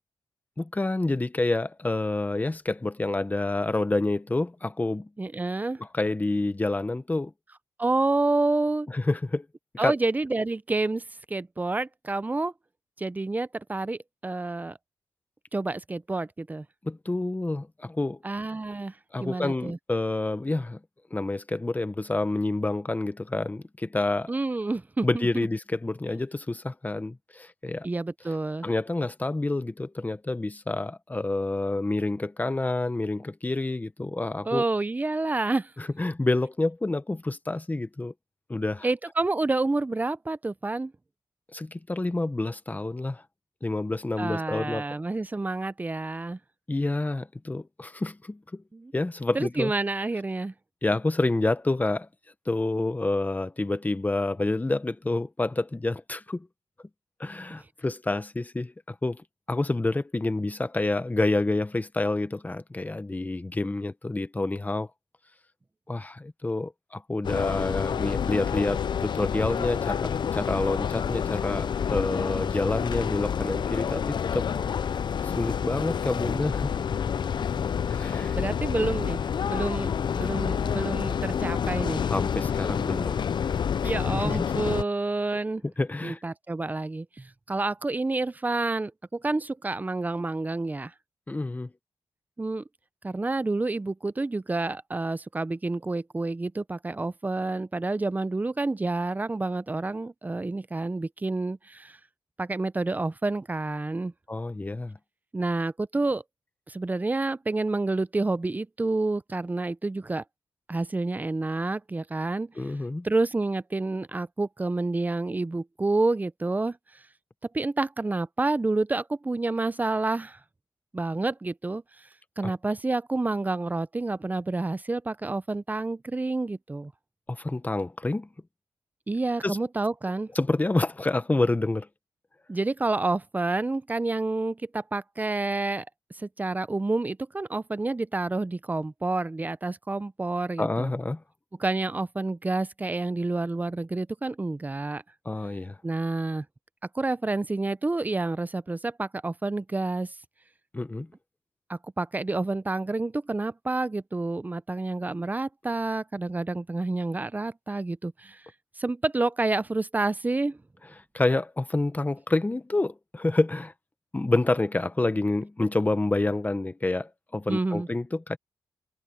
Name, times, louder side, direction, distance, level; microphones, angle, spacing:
voice 1, 0.6-5.1 5.9-7.3 8.9-9.5 9.7-9.9 16.8-18.2 19.1-20.8 21.1-24.3 25.0-27.9 28.6-34.6 35.8-38.1 38.5-38.9 41.5-43.2 43.6-44.9 46.7-48.6 48.9-49.7 50.8-52.1 52.5-56.5 57.2-59.2 59.5-64.9 65.9-74.0 74.3-74.5 75.2-76.7 77.9-78.4 82.1-83.2 83.8-84.5 85.6-86.2 91.3-91.7 104.3-105.0 112.6-113.1 122.4-122.5 127.3-128.3 129.4-129.6 130.3-131.9 140.6-141.2 145.2-145.8 150.7-151.1 161.1-163.7 164.1-168.4, left 2 dB, 20° left, 1.1 m, -28 dB
voice 2, 5.2-5.8 7.8-8.9 9.8-12.5 13.0-14.8 15.5-16.7 18.2-18.9 19.2-19.8 24.3-25.5 27.8-28.7 34.4-35.7 38.8-40.9 44.2-46.4 48.7-48.9 49.3-50.5 78.3-79.2 79.5-82.1 83.8-85.6 86.0-90.9 92.4-92.6 93.0-102.0 102.4-104.1 105.3-106.2 106.7-110.2 110.7-112.5 113.0-116.8 117.5-120.4 120.9-121.8 122.4-126.9 129.1-130.3 132.5-135.9 136.1-140.9 141.6-145.0 145.8-146.4 146.9-150.1 151.7-158.4 158.8-160.6 167.5-167.9, right 2 dB, 20° right, 0.6 m, -29 dB
sound 1, 67.2-84.8, left 7 dB, 60° left, 0.6 m, -28 dB
wide cardioid pair, 100°, 9 cm